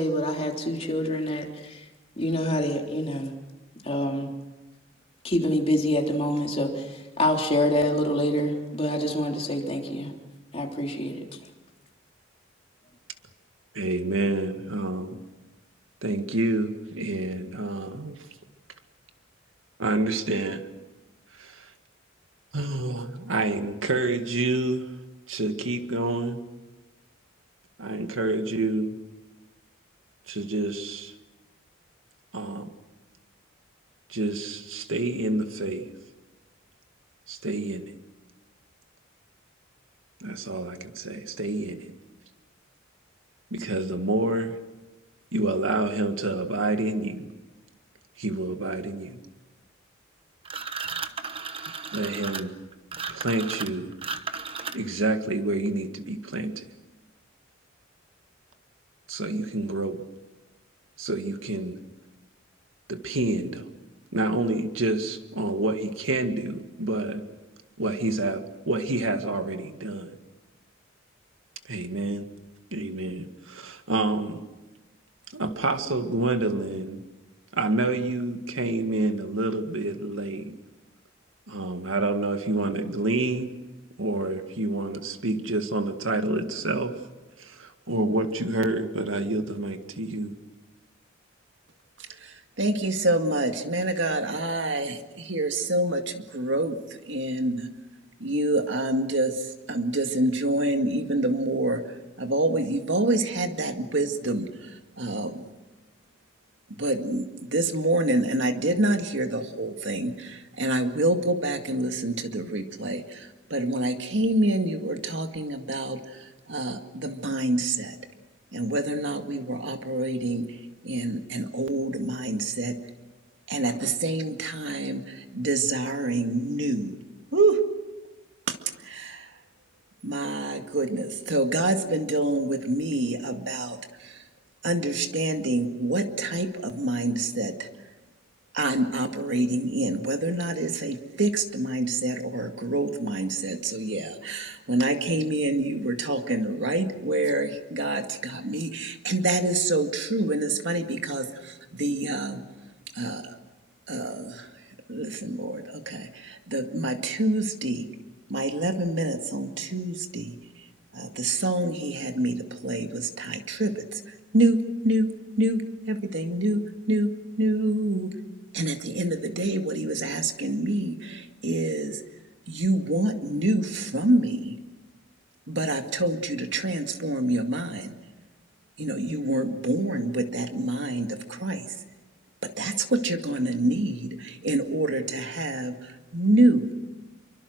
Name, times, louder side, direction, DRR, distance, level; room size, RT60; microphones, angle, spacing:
voice 1, 0.0-1.8 2.2-3.3 3.8-4.3 5.2-10.1 10.5-11.2, left 1 dB, 30° left, 1 dB, 3.4 m, -26 dB
voice 2, 13.7-15.2 16.0-18.3 19.8-20.6 21.3-21.7 22.5-24.9 25.3-26.4 27.8-28.9 30.3-31.1 32.3-32.7 34.1-35.9 37.3-37.9 40.2-41.9 43.5-44.6 45.3-47.3 48.2-49.2 51.9-52.5 53.1-53.9 54.7-56.7 59.1-60.0 61.0-61.8 62.9-63.7 64.1-67.2 67.8-70.2 71.6-72.3 72.7-74.4 75.3-77.0 77.5-80.6 81.5-83.5 84.0-87.0 87.4-90.3, right 2 dB, 90° right, 7 dB, 1.9 m, -28 dB
sound 1, 50.4-55.0, right 5 dB, 30° right, 1.1 m, -34 dB
voice 3, 92.2-96.8 97.1-97.7 98.2-101.8 102.2-105.4 106.8-118.0 118.5-120.5 120.8-122.8 123.5-127.0 127.3-127.6 128.5-128.6 128.8-129.3 130.0-134.2 134.6-137.7 138.5-152.4 152.9-153.4 153.9-154.5 154.9-157.9 158.3-160.4 160.9-165.1 165.4-167.1 167.4-168.1 168.5-172.0 172.5-174.6 175.5-177.9 178.8-181.7 182.6-186.7, right 2 dB, 65° right, 6 dB, 2.1 m, -27 dB
27.5 x 24.5 x 6.5 m, 1.1 s
head